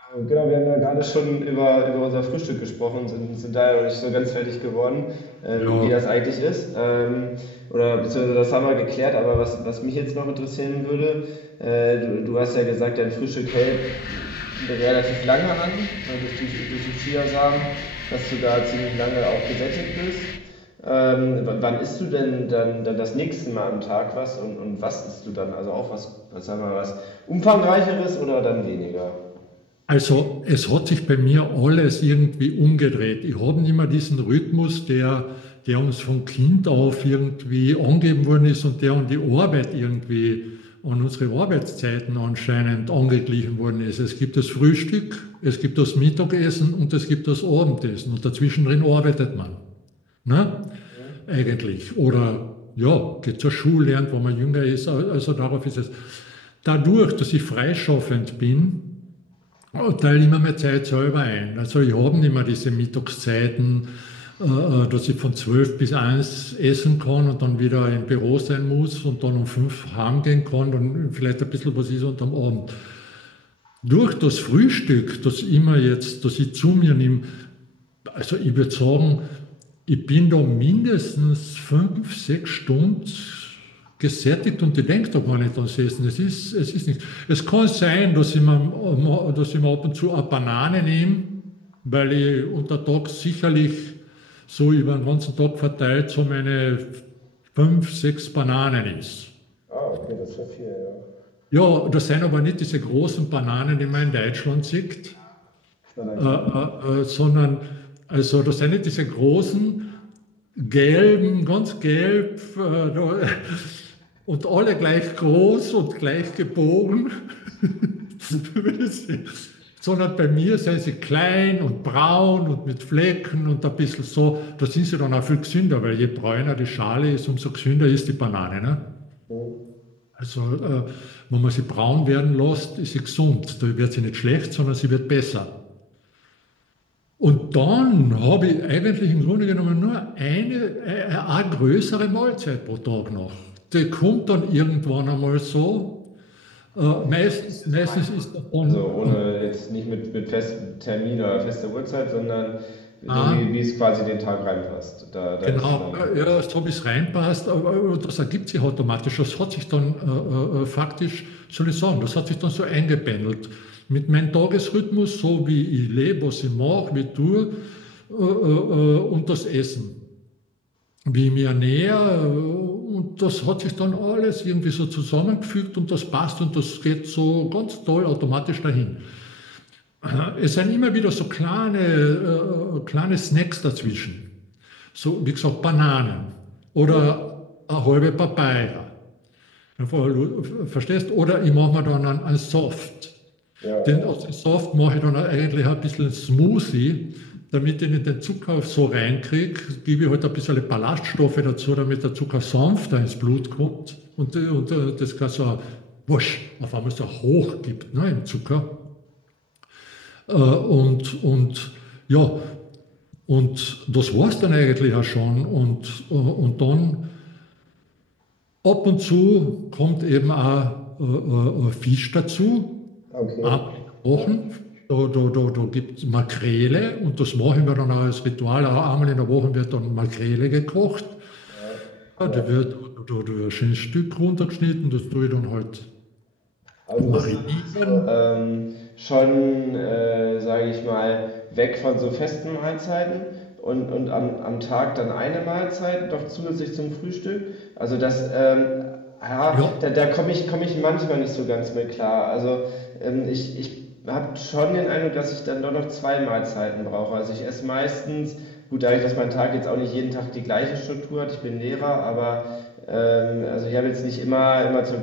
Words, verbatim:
Genau, wir haben ja gerade schon über, über unser Frühstück gesprochen, sind, sind da ja noch nicht so ganz fertig geworden, ähm, wie Ja. das eigentlich ist. Ähm, oder beziehungsweise das haben wir geklärt, aber was, was mich jetzt noch interessieren würde, äh, du, du hast ja gesagt, dein Frühstück hält relativ lange an, weil durch die, durch die Chiasamen, dass du da ziemlich lange auch gesättigt bist. Ähm, w- wann isst du denn dann, dann das nächste Mal am Tag was und, und was isst du dann? Also auch was, was sagen wir, was umfangreicheres oder dann weniger? Also es hat sich bei mir alles irgendwie umgedreht. Ich habe nicht mehr diesen Rhythmus, der, der uns von Kind auf irgendwie angegeben worden ist und der an die Arbeit irgendwie, an unsere Arbeitszeiten anscheinend angeglichen worden ist. Es gibt das Frühstück, es gibt das Mittagessen und es gibt das Abendessen und dazwischen drin arbeitet man. Ne? Eigentlich. Oder ja, geht zur Schule, lernt, wo man jünger ist. Also darauf ist es. Dadurch, dass ich freischaffend bin, teile ich mir meine Zeit selber ein. Also ich habe nicht mehr diese Mittagszeiten, äh, dass ich von zwölf bis eins essen kann und dann wieder im Büro sein muss und dann um fünf heimgehen kann und vielleicht ein bisschen was ist und am Abend. Durch das Frühstück, das immer jetzt, das ich zu mir nehme, also ich würde sagen, ich bin da mindestens fünf, sechs Stunden gesättigt und ich denke da gar nicht ans Essen. Es ist, es ist nicht. Es kann sein, dass ich, mir, dass ich mir ab und zu eine Banane nehme, weil ich unter Tag sicherlich so über den ganzen Tag verteilt so meine fünf, sechs Bananen ist. Ah, okay, das ist ja viel, ja. Ja, das sind aber nicht diese großen Bananen, die man in Deutschland sieht, äh, äh, äh, sondern also das sind nicht diese großen, gelben, ganz gelb, äh, da, und alle gleich groß und gleich gebogen, sondern bei mir sind sie klein und braun und mit Flecken und ein bisschen so, da sind sie dann auch viel gesünder, weil je bräuner die Schale ist, umso gesünder ist die Banane. Ne? Also äh, wenn man sie braun werden lässt, ist sie gesund, da wird sie nicht schlecht, sondern sie wird besser. Und dann habe ich eigentlich im Grunde genommen nur eine, eine, eine größere Mahlzeit pro Tag noch. Die kommt dann irgendwann einmal so. Äh, meistens, meistens ist davon... Also ohne jetzt nicht mit, mit festem Termin oder fester Uhrzeit, sondern ah, so wie, wie es quasi den Tag reinpasst. Da, da genau, ja, so wie es reinpasst, aber das ergibt sich automatisch. Das hat sich dann äh, äh, faktisch, soll ich sagen, das hat sich dann so eingependelt. Mit meinem Tagesrhythmus, so wie ich lebe, was ich mache, wie ich tue, äh, äh, und das Essen. Wie ich mich ernähre, und das hat sich dann alles irgendwie so zusammengefügt und das passt und das geht so ganz toll automatisch dahin. Es sind immer wieder so kleine, äh, kleine Snacks dazwischen. So, wie gesagt, Bananen oder eine halbe Papaya. Verstehst? Oder ich mache mir dann einen, einen Soft. Ja. Den aus dem Soft mache ich dann eigentlich ein bisschen Smoothie, damit ich nicht den Zucker so reinkriege, gebe ich halt ein bisschen Ballaststoffe dazu, damit der Zucker sanfter ins Blut kommt und, und das kann so wusch, auf einmal so hoch gibt, ne, im Zucker. Und, und ja, und das war es dann eigentlich auch schon. Und, und dann ab und zu kommt eben auch äh, Fisch dazu. Okay. Ab Wochen, da, da, da, da gibt es Makrele und das machen wir dann auch als Ritual. Auch einmal in der Woche wird dann Makrele gekocht. Ja. Da wird da, da ein schönes Stück runtergeschnitten, das tue ich dann halt also marinieren. Ähm, schon, äh, sage ich mal, weg von so festen Mahlzeiten und, und am, am Tag dann eine Mahlzeit, doch zusätzlich zum Frühstück. Also das, ähm, ja, ja, da, da komme ich, komm ich manchmal nicht so ganz mit klar. Also ähm, ich, ich habe schon den Eindruck, dass ich dann doch noch zwei Mahlzeiten brauche. Also ich esse meistens, gut, dadurch, dass mein Tag jetzt auch nicht jeden Tag die gleiche Struktur hat, ich bin Lehrer, aber ähm, also ich habe jetzt nicht immer, immer zum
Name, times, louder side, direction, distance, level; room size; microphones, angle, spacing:
voice 1, 0.0-20.2 20.8-26.1 26.3-29.2 50.9-51.1 99.7-101.0 103.9-104.0 105.2-105.3 106.0-106.4 116.2-116.3 120.8-120.9 129.3-129.5 146.9-148.0 148.5-156.3 186.8-187.0 193.6-194.1 223.1-223.6 224.1-224.3 226.3-226.4 231.5-231.8 232.2-232.4 236.9-238.7 239.0-243.3 243.6-248.9 249.2-253.7 254.0-265.0, left 1 dB, 25° left, 2.3 m, -23 dB
voice 2, 5.6-5.9 29.9-40.4 40.8-49.6 50.3-52.4 52.8-58.8 59.7-73.3 73.8-77.5 78.1-79.4 79.9-83.7 84.0-91.2 91.8-93.9 94.2-96.8 97.6-99.3 101.5-105.1 106.2-107.7 108.1-109.9 110.6-113.9 114.3-119.5 119.8-128.8 130.2-135.5 137.2-143.4 143.7-145.9 146.4-149.5 153.1-153.4 155.4-169.9 171.1-179.6 180.0-184.2 184.7-186.3 186.7-187.2 187.7-188.9 189.8-193.1 193.6-203.7 204.2-205.7 206.1-208.6 209.7-212.5 213.3-217.0 218.6-222.7 223.4-223.6 224.0-224.4 224.9-231.9 232.2-232.7 233.1-235.8 237.0-238.1 249.5-249.7, left 3 dB, 75° left, 0.8 m, -20 dB
sound 1, 13.5-20.4, left 6 dB, 50° left, 1.3 m, -32 dB
20.5 x 10.5 x 4.3 m
head